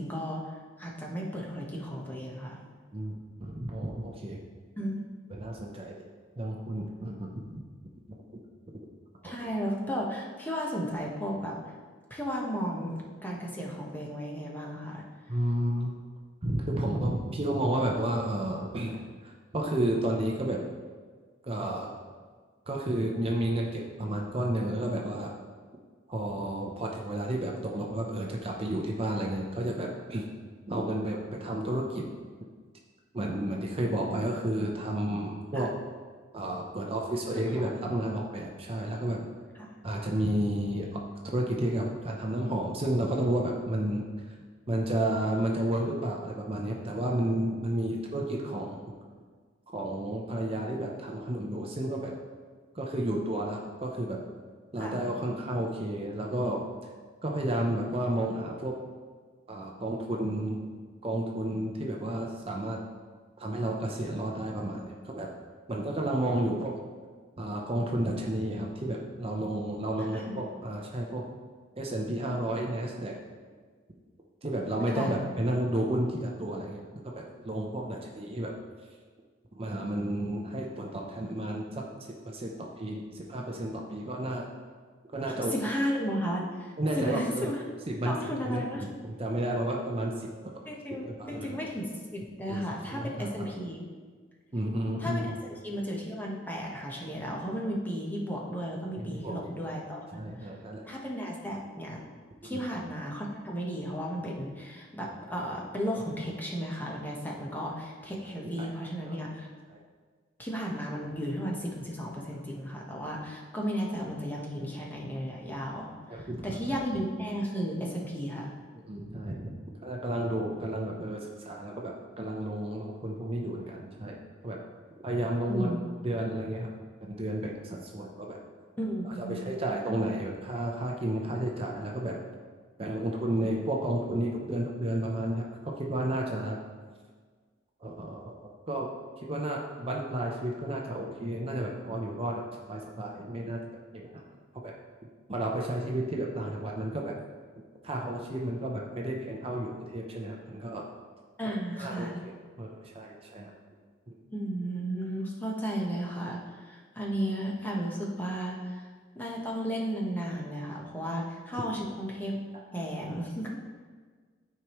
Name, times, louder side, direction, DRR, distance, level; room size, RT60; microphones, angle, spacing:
voice 1, 0.0-2.7 4.8-5.1 9.2-11.6 12.1-15.0 35.5-35.7 37.3-37.9 39.6-39.7 54.8-55.1 70.0-70.4 74.9-75.2 85.3-87.6 88.0-88.8 90.6-93.8 95.0-100.5 100.8-102.0 102.4-109.5 110.4-118.5 125.5-125.9 128.8-129.4 129.9-130.0 151.4-152.1 154.3-158.9 159.1-162.4 162.7-163.6, equal, 10° left, -2 dB, 1.1 m, -34 dB
voice 2, 3.4-4.4 5.3-6.0 6.4-7.5 8.7-8.8 9.2-9.4 15.3-15.9 16.4-20.6 21.4-21.9 22.7-25.3 26.1-30.2 30.7-32.1 33.1-35.7 36.3-39.3 39.8-41.0 41.3-44.0 44.7-48.8 49.7-52.1 52.7-54.2 54.7-56.6 57.2-58.7 59.5-60.6 61.0-62.8 63.4-65.3 65.7-66.7 67.4-71.2 71.8-73.2 74.4-78.5 79.6-81.8 82.2-84.5 85.1-85.5 86.8-87.5 87.9-88.2 88.4-90.3 91.1-91.6 92.5-92.6 92.9-93.5 94.5-95.3 99.0-99.4 100.2-100.8 102.4-102.6 108.4-108.7 109.1-109.2 109.7-109.8 116.1-116.4 116.7-116.8 118.9-119.5 119.8-124.2 124.4-124.6 125.0-125.7 126.0-126.7 127.1-128.4 129.2-132.2 132.8-136.6 137.8-138.3 138.7-138.9 139.2-142.4 142.7-143.6 143.9-144.2 144.6-144.7 145.3-147.1 147.8-150.8 151.8-152.3 152.6-153.5, right 1 dB, 30° right, -1 dB, 0.7 m, -32 dB
12.5 x 4.8 x 3.1 m, 1.5 s
head